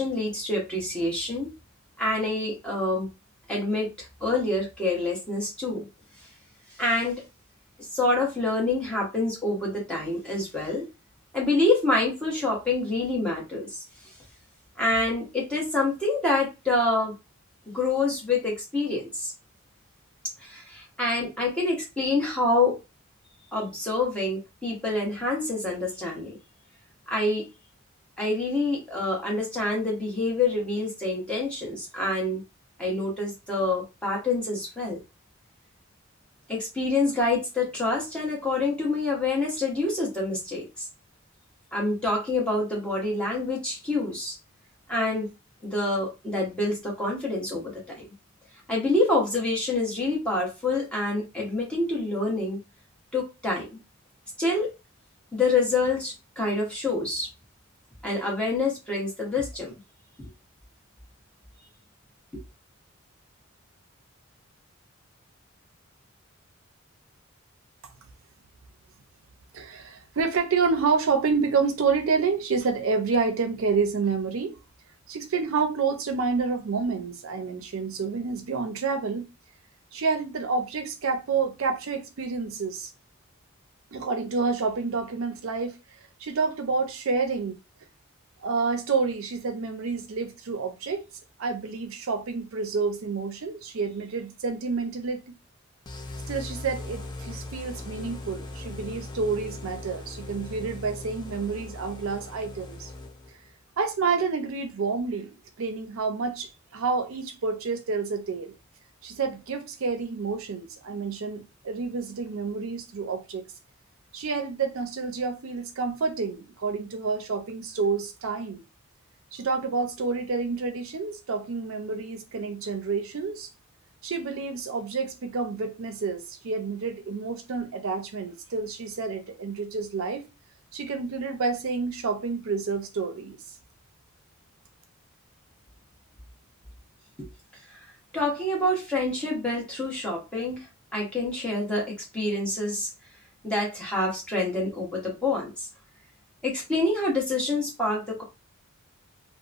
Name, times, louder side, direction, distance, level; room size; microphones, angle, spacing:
voice 1, 0.0-1.5 2.0-3.1 3.5-5.9 6.8-7.2 7.9-10.9 11.3-13.8 14.8-17.1 17.7-19.3 20.4-22.8 23.5-26.4 27.1-27.5 28.2-32.4 32.8-35.0 36.5-40.8 41.7-44.4 44.9-45.3 45.6-48.1 48.7-52.6 53.1-53.8 54.4-54.7 55.3-57.3 58.0-59.7 60.2-60.3 62.3-62.4 137.2-137.3 137.7-137.8 138.1-140.6 140.9-142.9 143.4-145.5 146.4-148.2, left 2 dB, 5° left, 0.9 m, -27 dB
voice 2, 69.5-74.6 75.1-79.3 79.9-82.9 83.9-85.8 86.2-87.6 88.4-91.0 91.4-95.3 96.3-102.9 103.8-108.5 109.0-113.4 114.1-118.6 119.3-123.5 124.0-130.3 130.7-133.4, right 4 dB, 75° right, 0.5 m, -29 dB
sound 1, 95.9-103.5, left 2 dB, 20° left, 0.3 m, -39 dB
2.9 x 2.0 x 2.4 m
head